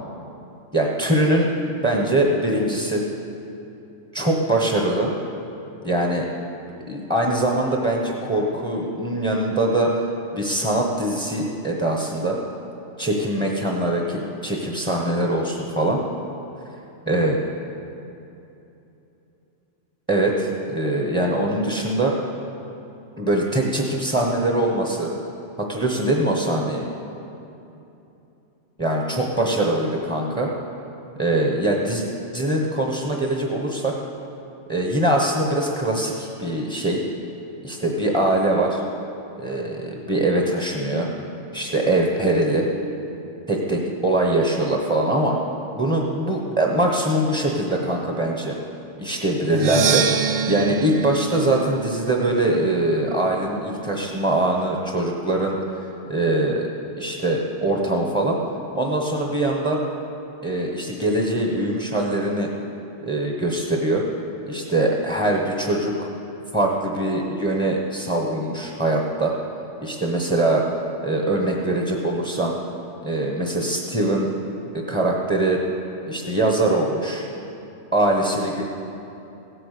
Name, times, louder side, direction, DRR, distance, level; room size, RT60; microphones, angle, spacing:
voice 1, 0.7-1.5 1.8-3.0 4.1-5.1 5.8-6.3 6.9-10.0 10.3-12.4 13.0-16.0 17.1-17.4 20.1-22.2 23.2-25.1 25.6-26.8 28.8-30.5 31.1-32.0 32.3-33.9 34.7-37.0 37.6-38.8 39.4-41.1 41.5-42.6 43.5-45.4 45.7-48.6 49.0-55.8 56.1-56.7 57.0-58.4 58.7-59.8 60.4-62.5 63.0-64.0 64.5-66.1 66.5-69.3 69.8-70.6 71.0-72.5 73.0-74.3 74.7-75.6 76.1-77.3 77.9-78.6, right 1 dB, 10° right, 0 dB, 1.0 m, -22 dB
Percussion, 49.5-53.3, right 7 dB, 60° right, 0.5 m, -26 dB
16.0 x 8.8 x 6.7 m, 2.9 s
omnidirectional pair, 1.2 m